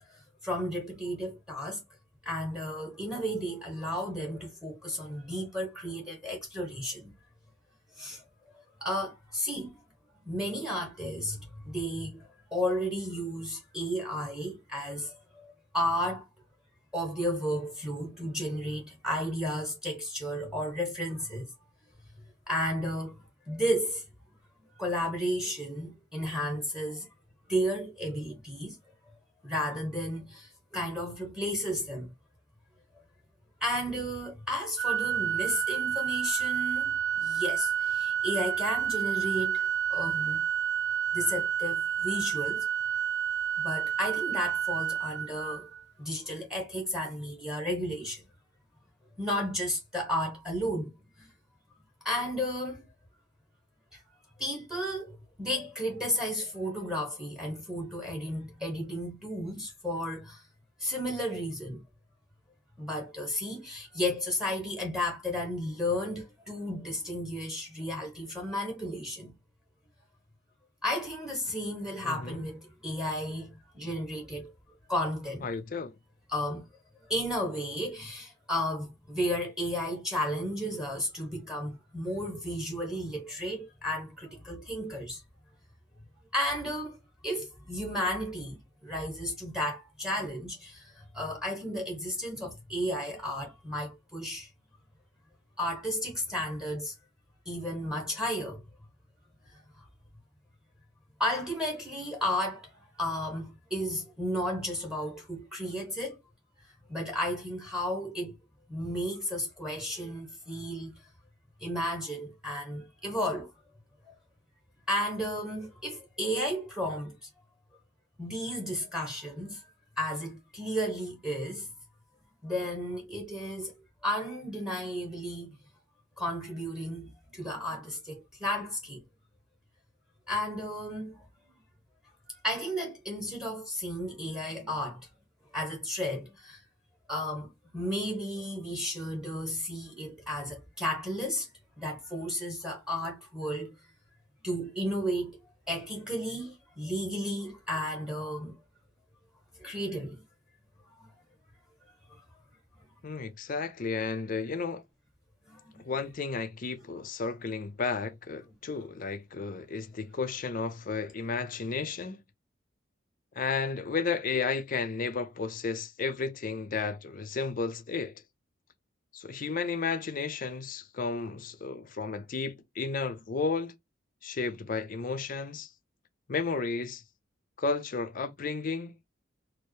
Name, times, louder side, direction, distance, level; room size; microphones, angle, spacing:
voice 1, 0.1-1.8 2.2-7.1 8.0-8.2 8.5-9.8 10.2-16.3 16.9-21.5 22.5-23.2 23.5-24.0 24.8-27.1 27.5-28.8 29.4-32.1 33.6-40.4 41.1-42.7 43.6-45.7 46.0-48.2 49.2-50.9 51.2-51.3 52.0-52.9 53.9-54.0 54.4-60.4 60.8-61.8 62.8-69.3 70.8-74.5 74.9-75.5 76.3-76.7 77.1-85.2 86.3-87.0 87.2-94.5 95.6-96.9 97.4-98.6 99.5-99.8 101.2-102.7 103.0-106.2 106.9-108.3 108.7-110.9 111.6-113.5 114.1-114.2 114.9-117.2 118.2-119.6 120.0-121.7 122.4-123.7 124.0-125.5 126.2-129.0 130.3-131.2 132.3-135.1 135.5-136.6 137.1-141.5 141.8-143.7 144.4-145.4 145.7-148.6 149.6-150.2 151.0-151.1 152.1-152.2 155.5-155.8, equal, 5° right, 1.1 m, -33 dB
Organ, 34.8-45.8, right 9 dB, 65° right, 0.4 m, -30 dB
voice 2, 72.0-72.4 75.4-75.9 153.0-154.8 155.8-162.2 163.4-168.2 169.1-173.8 174.2-175.7 176.3-177.0 177.6-179.0, left 4 dB, 45° left, 0.5 m, -33 dB
4.4 x 2.0 x 3.1 m
head